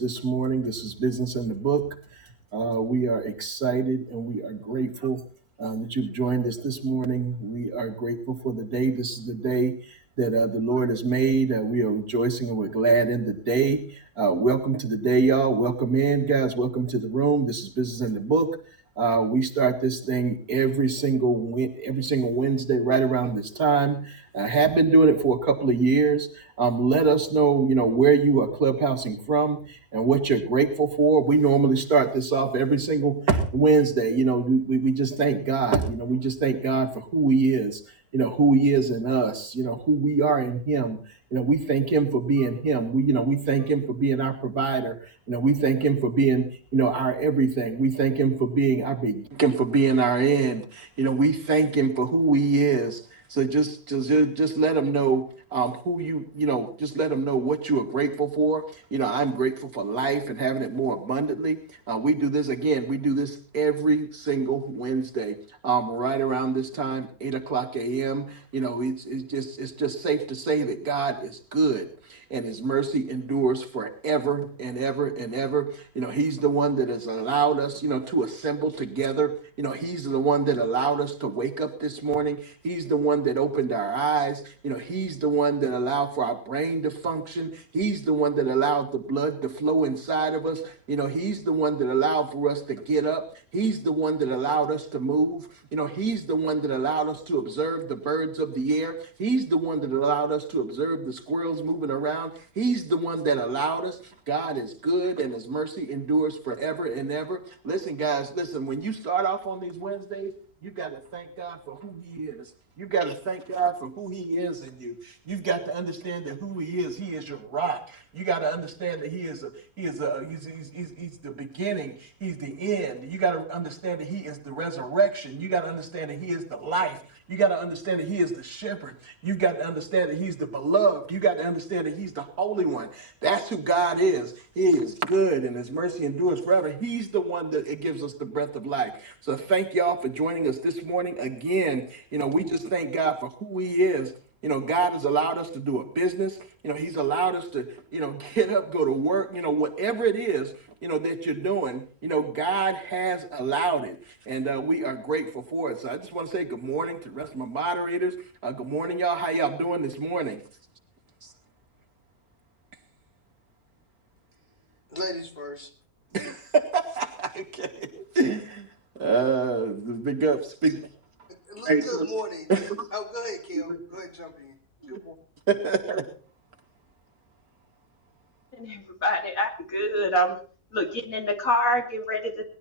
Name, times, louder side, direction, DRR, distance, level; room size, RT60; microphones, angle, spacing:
voice 1, 0.0-5.2 5.6-18.6 19.0-61.6 61.9-65.4 65.6-93.3 93.5-110.3 110.6-112.5 112.8-144.1 144.4-146.4 146.6-150.5 150.8-158.2 158.4-160.4 161.2-161.3 166.1-168.7 169.0-170.9 171.7-172.1 172.5-172.9 173.5-173.8 174.8-175.0 175.5-176.1, right 4 dB, 75° right, 2 dB, 2.3 m, -25 dB
voice 2, 164.9-165.7 171.3-172.6 172.9-174.5 174.9-175.1, equal, 30° left, 4 dB, 3.0 m, -35 dB
voice 3, 178.6-180.3 180.7-182.4, equal, 60° left, 5 dB, 3.2 m, -26 dB
19.5 x 12.5 x 4.3 m, 0.40 s
omnidirectional pair, 1.6 m